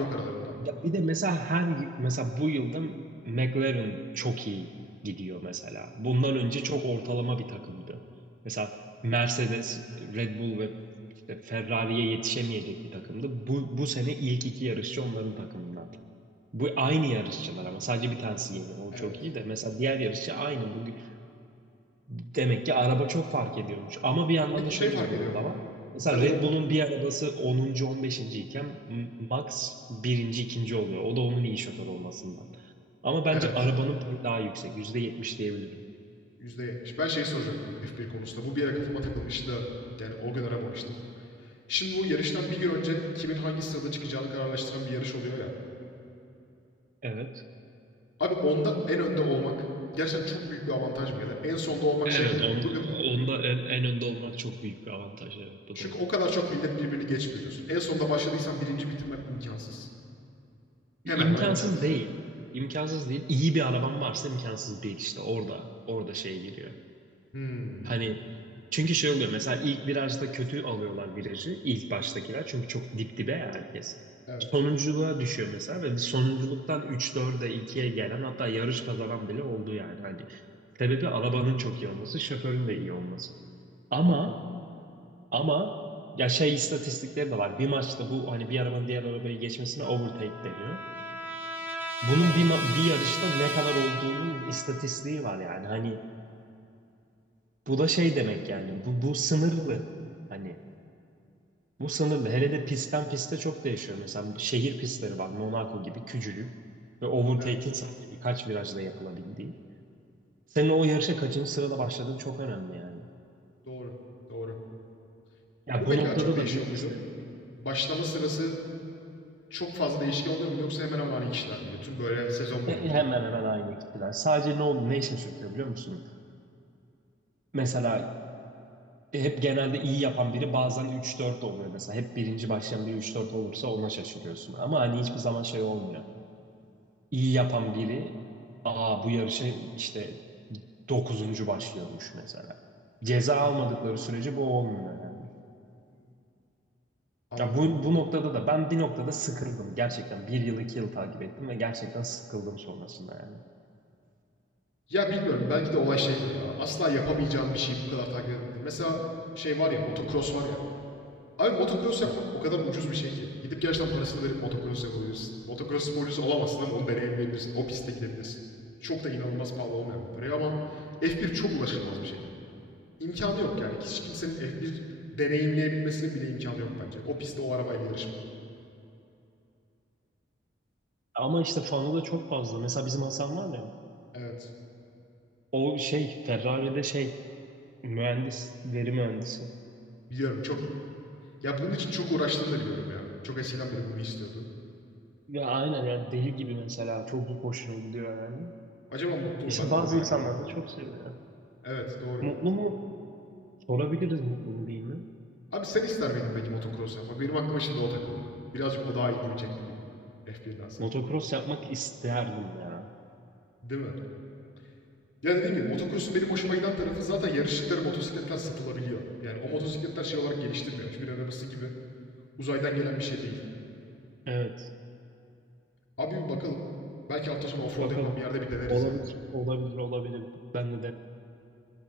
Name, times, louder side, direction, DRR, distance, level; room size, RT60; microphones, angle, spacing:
voice 1, 0.0-0.5 18.9-19.1 24.4-25.5 26.1-26.4 33.4-33.5 36.4-39.7 40.0-41.0 41.7-45.5 48.2-49.6 49.9-52.8 55.8-59.9 61.1-61.7 67.3-67.9 74.3-74.5 84.0-84.2 92.2-92.3 107.4-107.5 113.7-113.9 114.3-114.6 115.8-117.2 117.6-118.6 119.5-123.0 147.3-147.7 154.9-159.0 159.4-160.6 161.4-168.4 168.8-172.2 173.0-174.8 175.1-178.2 184.1-184.5 190.1-190.7 191.4-194.5 198.9-200.3 201.6-202.2 205.5-208.2 208.5-209.8 210.3-210.8 213.6-213.9 215.2-221.7 222.4-223.4 226.0-226.6 227.1-229.0, left 1 dB, 90° left, -1 dB, 3.5 m, -30 dB
voice 2, 0.6-4.7 5.0-8.0 8.4-10.8 11.3-15.9 16.5-21.1 22.1-25.6 25.9-32.5 33.0-35.8 47.0-47.4 52.0-56.0 61.0-62.1 62.5-66.8 67.8-68.3 68.7-74.0 74.4-80.4 80.8-83.3 83.9-84.4 85.3-85.8 86.1-90.8 92.0-96.0 97.7-99.8 100.3-100.6 101.8-106.5 107.0-109.6 110.5-113.1 115.7-117.1 122.7-126.0 127.5-128.2 129.1-136.0 137.1-138.1 138.6-140.2 140.5-142.6 143.0-145.3 147.4-153.4 162.0-162.2 181.1-183.8 185.5-187.2 187.8-189.5 195.3-198.5 199.5-201.2 202.2-202.8 203.7-205.1 210.8-212.9 224.3-224.7 227.5-228.2 228.7-230.9, right 2 dB, 45° right, 8 dB, 0.9 m, -30 dB
Trumpet, 89.8-95.0, right 1 dB, 10° right, 1.4 m, -34 dB
24.0 x 22.0 x 7.1 m, 2.6 s
head